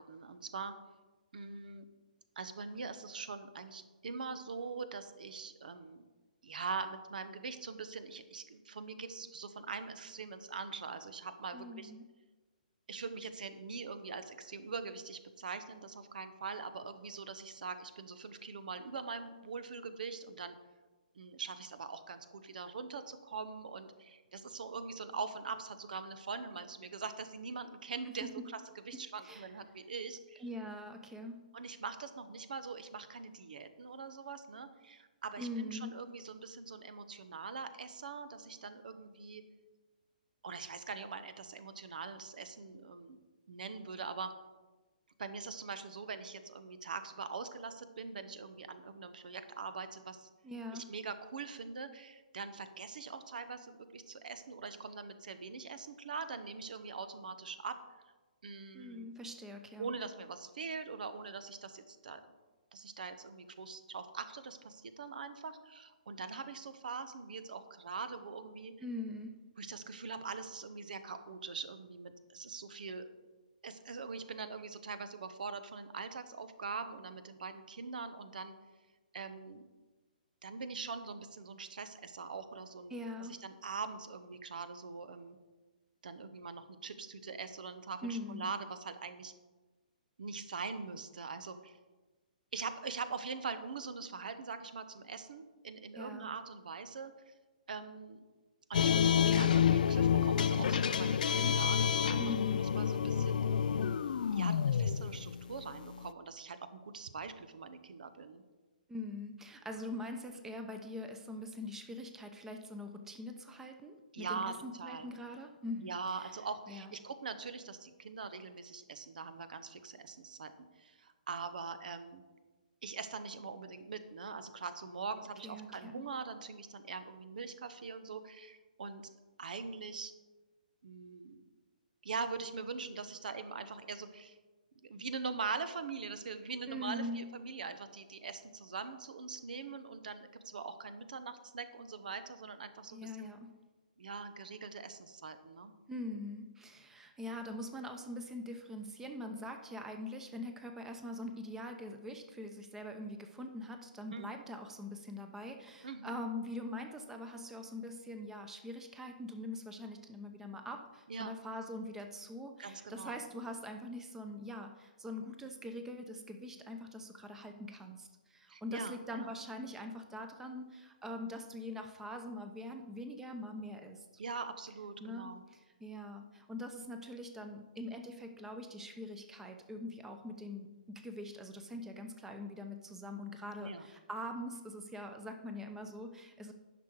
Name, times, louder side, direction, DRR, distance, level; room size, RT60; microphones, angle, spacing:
voice 1, 0.1-0.7 1.3-1.9 2.4-6.0 6.4-11.9 12.9-20.6 21.1-28.6 28.9-30.4 31.5-39.4 40.4-43.2 43.5-44.3 45.2-50.3 50.7-57.8 58.4-59.1 59.8-62.2 62.7-68.7 69.6-73.1 73.6-78.5 79.1-79.7 80.4-82.9 83.2-85.4 86.0-89.3 90.2-91.8 92.5-97.3 97.7-98.2 98.7-102.3 102.6-103.4 104.3-108.4 114.1-115.1 115.8-120.5 120.8-122.2 122.8-129.1 129.4-130.1 130.8-131.4 132.0-134.4 134.8-143.3 144.0-145.7 154.1-154.3 155.8-156.1 161.1-161.3 162.6-163.1 168.5-169.3 174.2-175.4 183.6-183.9, right 5 dB, 65° right, 11 dB, 0.9 m, -43 dB
voice 2, 11.5-12.1 29.2-29.5 30.4-31.4 35.4-35.9 50.4-50.8 58.7-59.9 68.8-69.3 82.9-83.4 88.0-88.5 96.0-96.3 102.1-102.6 108.9-116.3 116.7-116.9 125.4-126.0 136.7-137.2 142.9-143.5 145.9-174.0 175.0-186.5, left 1 dB, 10° right, 5 dB, 0.8 m, -43 dB
sound 1, 98.7-106.1, left 8 dB, 65° left, 0.3 m, -29 dB
10.5 x 6.1 x 4.7 m, 1.2 s
figure-of-eight pair, 130°, 5 cm